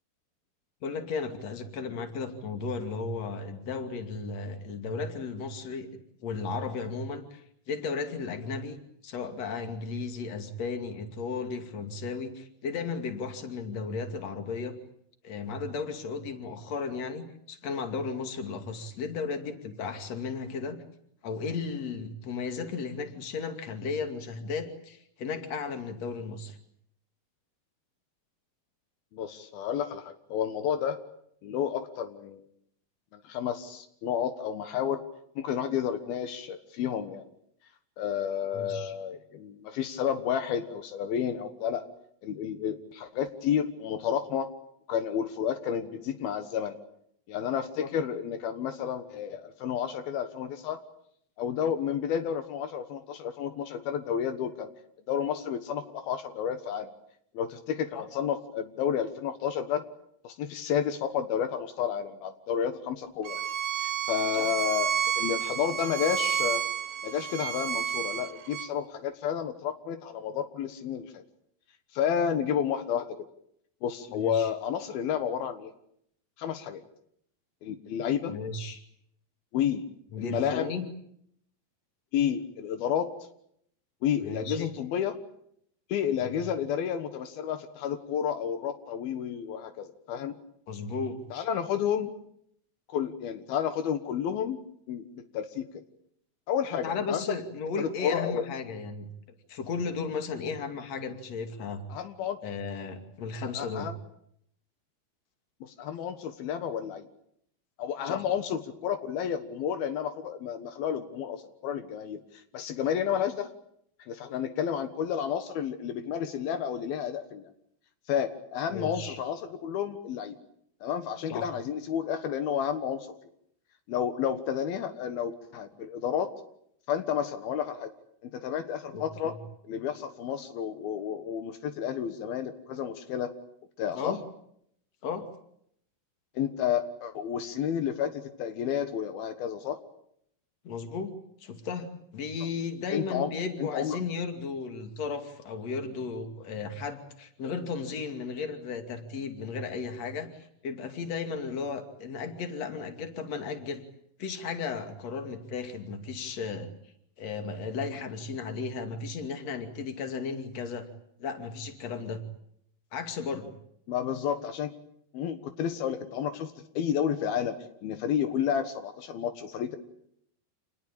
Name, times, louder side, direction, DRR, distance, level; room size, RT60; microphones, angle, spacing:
voice 1, 0.8-5.9 6.2-8.8 9.0-14.7 15.2-20.8 21.2-26.6 38.5-38.9 47.8-47.9 57.9-58.0 64.4-64.5 74.1-74.5 78.3-78.8 80.1-80.8 84.2-84.7 90.7-91.2 96.8-99.1 99.5-101.8 102.4-103.9 108.0-108.2 118.7-119.2 121.3-121.5 128.9-129.4 133.9-134.2 135.0-135.2 140.6-141.1 141.4-141.9 142.1-153.8 154.2-156.7 157.2-160.9 161.2-162.2 162.9-163.5, left 5 dB, 50° left, 6 dB, 3.4 m, -35 dB
voice 2, 29.1-31.0 31.4-32.4 33.2-35.0 35.4-37.3 38.0-41.8 42.2-44.5 44.9-46.8 47.3-50.8 51.4-54.7 55.1-56.9 57.3-59.8 60.2-63.4 63.8-64.9 65.2-66.6 67.0-71.2 71.9-73.3 73.8-75.7 76.4-76.8 77.6-78.3 79.5-79.8 80.2-80.7 82.1-83.1 84.0-85.2 85.9-90.4 91.3-92.1 92.9-94.6 94.9-95.8 96.5-97.2 97.8-98.5 101.9-102.4 103.4-103.9 105.6-107.1 107.8-112.2 112.5-113.5 114.1-117.5 118.1-120.4 120.8-123.1 123.9-126.3 126.9-127.9 128.2-129.3 129.7-133.3 133.8-134.2 136.4-139.8 142.9-143.3 143.6-144.0 163.9-164.7 165.1-169.8, left 8 dB, 80° left, 8 dB, 3.3 m, -31 dB
Bowed string instrument, 63.2-68.7, right 9 dB, 65° right, 2.4 m, -30 dB
28.0 x 20.0 x 8.8 m, 0.73 s
omnidirectional pair, 4.3 m